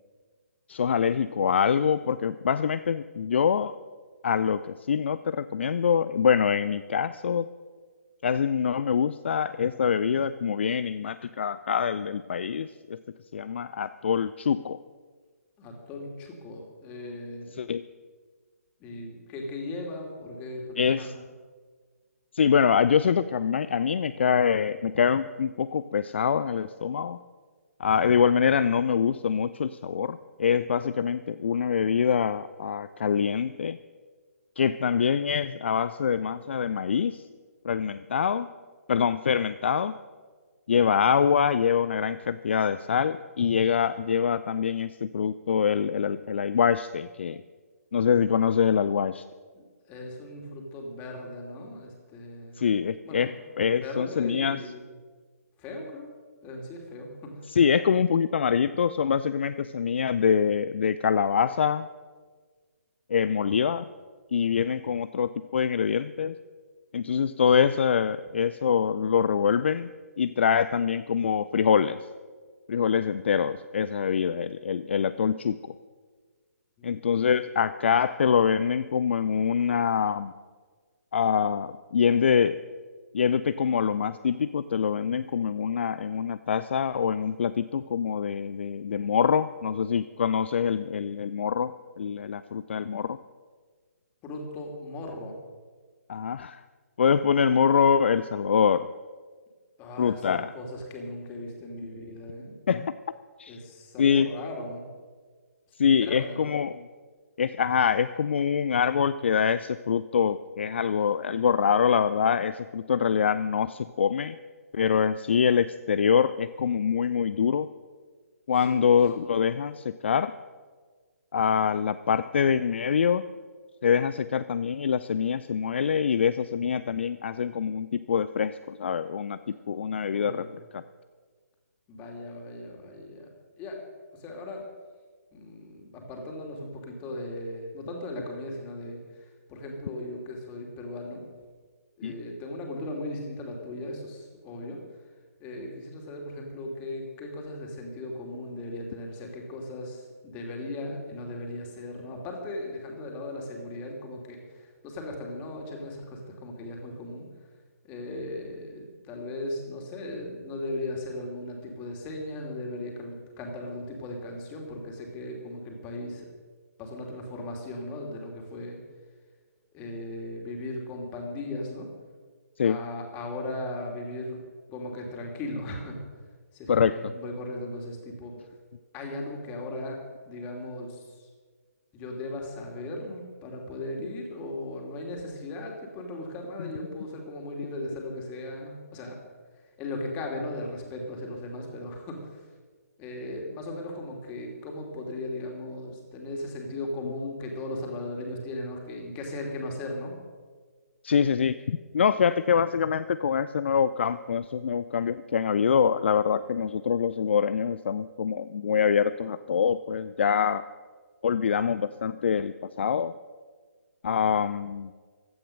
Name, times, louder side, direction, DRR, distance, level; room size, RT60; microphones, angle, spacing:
voice 1, 0.7-3.7 4.2-7.5 8.2-13.0 13.3-14.8 17.6-17.8 20.8-21.1 22.3-27.2 27.8-33.8 34.6-37.2 37.6-38.5 38.9-39.9 40.7-47.4 47.9-49.2 52.6-54.6 57.5-61.9 63.1-63.9 64.3-66.3 66.9-69.9 70.2-72.0 72.7-75.6 76.8-80.3 81.1-82.6 83.1-93.2 96.1-96.6 97.0-98.9 100.0-100.5 102.7-102.9 103.4-103.6 104.0-104.3 105.8-106.8 107.4-114.4 114.7-117.7 118.5-120.3 121.3-123.2 123.8-130.5 130.7-130.8 142.0-142.1 172.6-172.8 176.7-177.0 186.6-186.7 197.0-197.1 201.0-210.6 211.2-213.1 214.0-214.9, left 7 dB, 45° left, 14 dB, 0.4 m, -24 dB
voice 2, 15.6-17.5 18.8-21.2 49.5-52.6 53.1-53.4 53.7-54.9 55.6-56.1 56.4-57.4 76.8-76.9 94.2-95.4 99.8-102.6 103.5-104.9 106.0-106.5 118.6-119.4 130.1-130.6 131.9-133.3 133.6-133.9 134.1-134.6 135.3-141.2 142.0-144.8 145.4-157.3 157.8-166.3 166.8-168.8 169.7-171.9 172.6-174.4 174.7-176.0 176.5-178.3 178.9-181.3 181.9-189.2 189.8-192.5 193.0-200.2, left 1 dB, 20° left, 1 dB, 2.8 m, -37 dB
16.0 x 11.5 x 6.5 m, 1.5 s
figure-of-eight pair, 135°, 8 cm